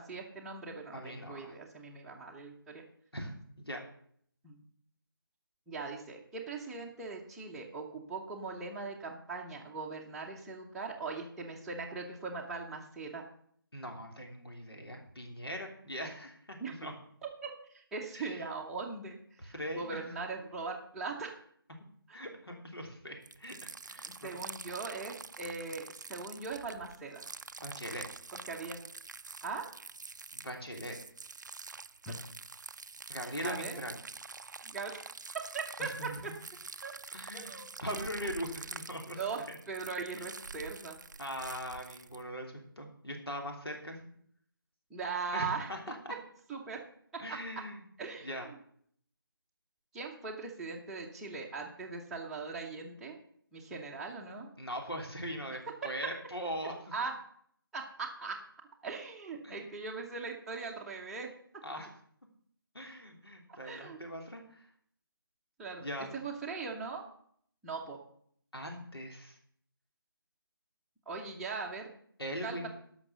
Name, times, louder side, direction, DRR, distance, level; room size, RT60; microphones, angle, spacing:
voice 1, 0.0-2.8 4.4-4.6 5.7-13.3 16.6-16.7 17.2-21.4 22.1-22.2 24.0-27.3 28.3-28.8 29.4-29.6 32.1-32.2 33.2-33.8 34.6-35.0 35.3-36.3 36.8-36.9 37.3-38.1 39.2-41.0 44.9-45.7 46.5-46.8 47.3-47.4 48.0-48.6 49.9-53.2 53.5-54.5 55.8-55.9 56.9-57.1 57.7-58.4 58.8-61.3 63.6-64.0 65.6-65.9 66.1-67.0 67.6-68.0 71.1-71.9 72.4-72.7, right 4 dB, ahead, -5 dB, 0.7 m, -40 dB
voice 2, 0.9-1.6 3.1-3.8 13.7-16.9 18.1-18.4 19.4-20.0 22.1-23.6 23.8-24.3 27.6-28.1 30.3-30.9 33.1-34.0 35.8-36.2 37.1-39.2 40.1-40.2 41.2-44.0 45.3-46.1 47.2-47.8 48.2-48.5 54.6-56.9 59.4-59.6 61.6-61.9 62.7-64.6 65.8-66.1 68.5-69.4 72.2-72.7, equal, 85° left, 2 dB, 3.0 m, -41 dB
sound 1, 23.2-42.2, right 4 dB, 50° right, 0.4 m, -47 dB
12.0 x 6.0 x 6.6 m, 0.63 s
figure-of-eight pair, 160°, 12 cm